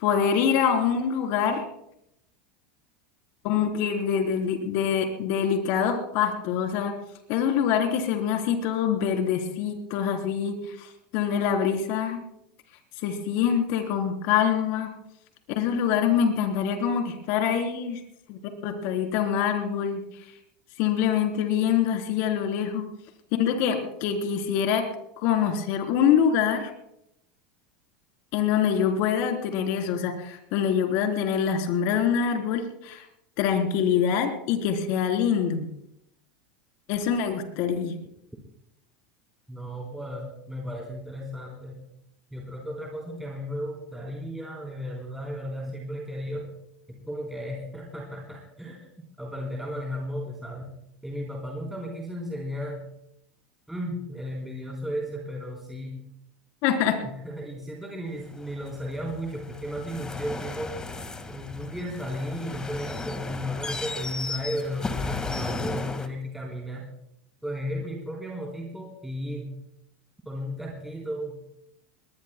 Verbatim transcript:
poder ir a un lugar como que de, de, de- delicados pastos, o sea, esos lugares que se ven así todos verdecitos, así, donde la brisa se siente con calma. Esos lugares me encantaría como que estar ahí recostadita a un árbol, simplemente viendo así a lo lejos. Siento que, que quisiera conocer un lugar en donde yo pueda tener eso, o sea, donde yo pueda tener la sombra de un árbol, tranquilidad y que sea lindo. Eso me gustaría. No, pues me parece interesante. Yo creo que otra cosa que a mí me gustaría, de verdad, de verdad, siempre he querido, es como que aprender a manejar moto, ¿sabes? Y mi papá nunca me quiso enseñar, mm, el envidioso ese, pero sí. Y siento que ni, ni lo usaría mucho, porque más ilusión, tipo, un día salí y no tenía que no tenía que pedir un driver, no tenía que pagar uno, no tenía que caminar. Pues es mi propio motico y ir con un casquito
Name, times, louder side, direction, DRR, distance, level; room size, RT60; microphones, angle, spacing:
voice 1, 0.0-1.6 3.4-6.9 7.3-10.9 11.1-12.2 13.0-14.9 15.6-18.0 18.3-20.2 20.8-22.8 23.4-24.9 25.2-26.7 28.3-33.0 33.4-35.7 36.9-38.0 56.6-57.0, left 8 dB, 60° left, 4 dB, 3.6 m, -25 dB
voice 2, 39.5-41.9 42.3-46.5 46.9-50.7 51.0-52.9 53.7-56.0 57.0-60.8 61.3-66.9 67.4-69.6 70.3-71.4, equal, 5° right, -3 dB, 3.7 m, -34 dB
sound 1, 58.3-66.1, left 3 dB, 15° left, 1.7 m, -35 dB
21.5 x 20.5 x 2.2 m, 0.76 s
supercardioid pair, 120°, 5 cm